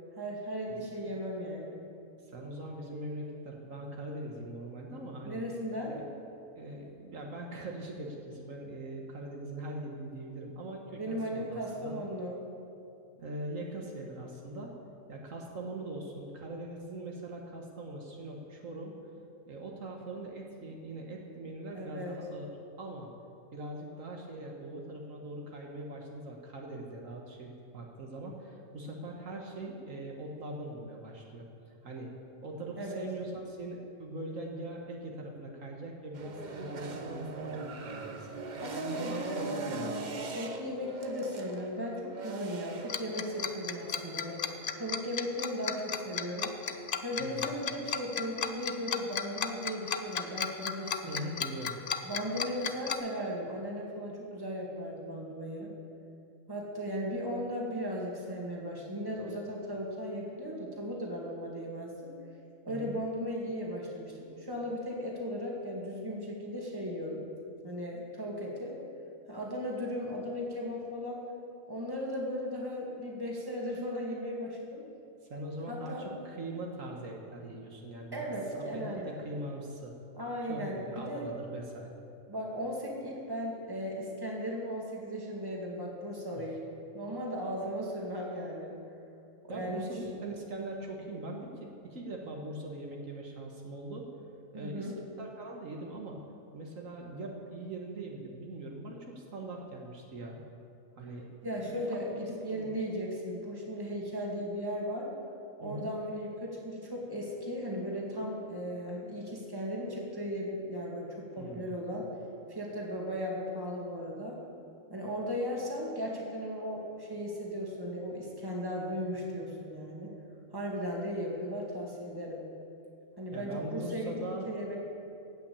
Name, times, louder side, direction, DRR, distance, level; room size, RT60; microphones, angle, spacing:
voice 1, 0.2-1.8 5.2-6.0 10.9-12.4 21.7-22.2 32.8-33.1 38.6-44.5 44.7-46.5 47.0-51.1 52.0-55.7 56.5-62.1 62.6-67.2 67.6-68.8 69.3-71.2 71.7-74.8 75.7-76.1 78.1-79.1 80.2-81.2 82.3-86.6 86.9-88.8 89.4-89.9 94.5-94.9 101.4-105.1 105.6-112.1 112.5-114.4 114.9-120.1 120.5-122.4 123.2-124.8, equal, 15° right, -2 dB, 2.2 m, -36 dB
voice 2, 2.3-5.4 5.9-6.1 6.5-12.0 13.2-14.7 15.1-19.0 19.5-22.5 22.8-23.1 23.5-32.1 32.4-38.3 38.8-39.9 47.2-47.5 51.1-51.8 62.7-62.9 75.3-78.3 78.7-80.0 80.4-82.0 87.6-87.8 89.5-94.1 94.5-94.9 95.2-96.2 96.5-100.4 101.0-101.3 101.6-101.9 102.5-102.7 105.6-105.9 111.3-111.7 123.3-124.5, right 1 dB, 70° right, 0 dB, 1.7 m, -41 dB
sound 1, 36.1-44.2, right 3 dB, 40° right, 0.8 m, -41 dB
Tick-tock, 42.9-53.0, left 6 dB, 55° left, 0.4 m, -34 dB
16.0 x 5.9 x 8.6 m, 2.6 s
omnidirectional pair, 1.4 m